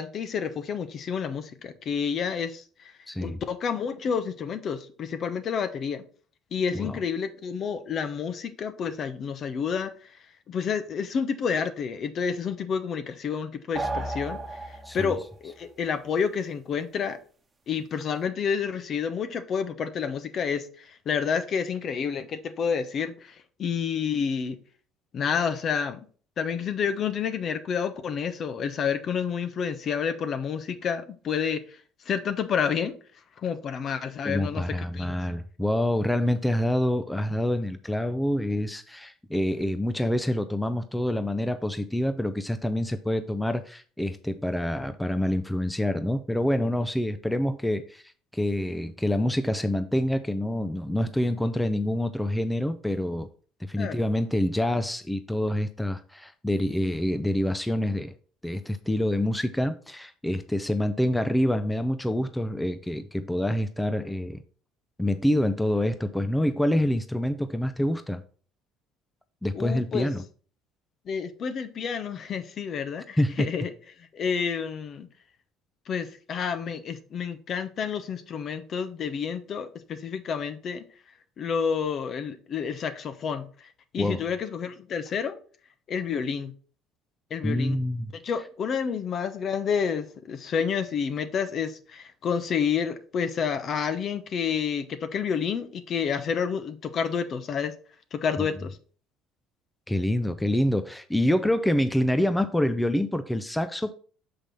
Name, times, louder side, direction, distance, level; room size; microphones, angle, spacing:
voice 1, 0.0-2.6 3.2-6.0 6.5-9.9 10.5-14.4 14.9-17.2 17.7-24.6 25.1-26.0 26.4-31.6 32.1-32.9 33.4-34.6 34.9-35.2 53.8-54.0 69.5-70.1 71.1-73.7 74.1-75.1 75.9-80.8 81.4-83.5 83.9-85.4 85.9-86.5 87.3-87.8 88.2-97.7 98.1-98.8, left 6 dB, 50° left, 0.9 m, -29 dB
voice 2, 3.1-3.4 6.7-7.0 13.8-13.9 14.9-15.2 34.2-48.0 48.3-53.3 53.6-58.1 58.4-64.4 65.0-68.2 69.4-70.2 73.2-73.5 84.0-84.2 87.4-88.1 99.9-103.9, left 1 dB, 5° left, 0.5 m, -26 dB
sound 1, 13.7-15.3, right 2 dB, 25° right, 1.2 m, -33 dB
6.1 x 5.1 x 4.1 m
hypercardioid pair, 70°, 0 cm